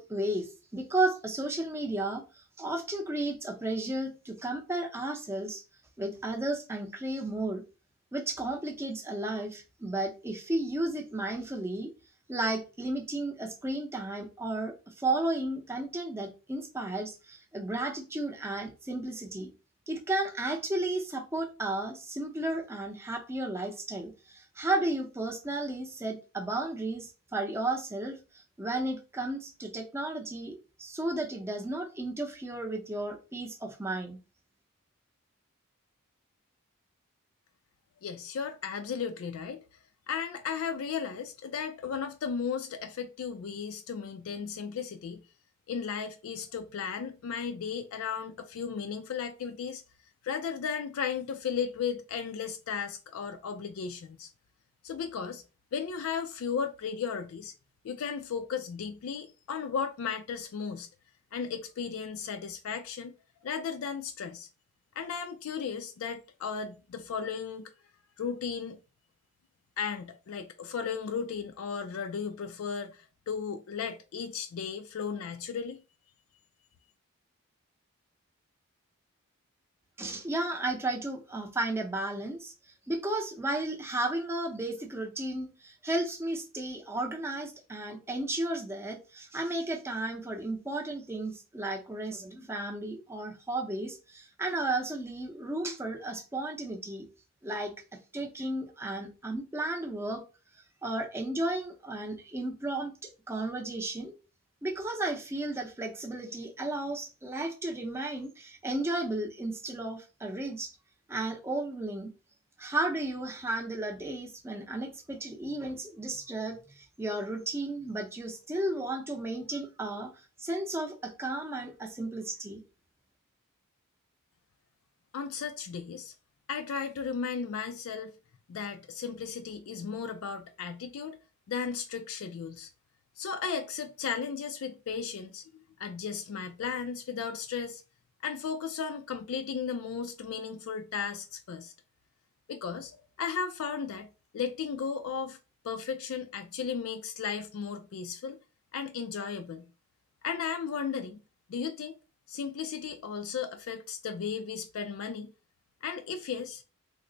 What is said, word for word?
ways because social media often creates a pressure to compare ourselves with others and crave more, which complicates a life. But if we use it mindfully, like limiting a screen time or following content that inspires a gratitude and simplicity, it can actually support a simpler and happier lifestyle. How do you personally set a boundaries for yourself when it comes to technology so that it does not interfere with your peace of mind? Yes, you're absolutely right. And I have realized that one of the most effective ways to maintain simplicity in life is to plan my day around a few meaningful activities rather than trying to fill it with endless tasks or obligations. So, because when you have fewer priorities, you can focus deeply on what matters most and experience satisfaction rather than stress. And I am curious that uh, the following routine and like following routine, or uh, do you prefer to let each day flow naturally? Yeah, I try to uh, find a balance because while having a basic routine helps me stay organized and ensures that I make a time for important things like rest, family, or hobbies, and I also leave room for a spontaneity like uh, taking an unplanned work or enjoying an impromptu conversation because I feel that flexibility allows life to remain enjoyable instead of a rigid and overwhelming. How do you handle a days when unexpected events disrupt your routine but you still want to maintain a sense of a calm and a simplicity? On such days, I try to remind myself that simplicity is more about attitude than strict schedules. So I accept challenges with patience, adjust my plans without stress, and focus on completing the most meaningful tasks first. Because I have found that letting go of perfection actually makes life more peaceful and enjoyable. And I am wondering, do you think simplicity also affects the way we spend money? And if yes,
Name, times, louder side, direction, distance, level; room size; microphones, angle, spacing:
voice 1, 0.0-5.6 6.0-7.6 8.1-11.9 12.3-19.5 19.9-34.2 80.0-82.5 82.9-97.1 97.4-97.7 98.1-100.2 100.8-102.9 103.3-104.1 104.6-110.7 111.1-112.1 112.6-122.6, right 2 dB, 10° right, 0.5 m, -33 dB
voice 2, 38.0-39.7 40.1-45.2 45.7-49.8 50.2-54.3 54.8-55.4 55.7-57.5 57.8-60.9 61.3-63.1 63.4-64.5 65.0-67.7 68.2-68.8 69.8-75.8 125.1-126.1 126.5-128.1 128.5-131.2 131.5-132.7 133.2-137.8 138.2-141.7 142.5-144.1 144.3-145.4 145.6-148.4 148.7-149.7 150.2-151.2 151.5-151.9 152.3-155.3 155.8-156.6, left 6 dB, 75° left, 0.3 m, -35 dB
3.2 x 2.0 x 3.8 m
head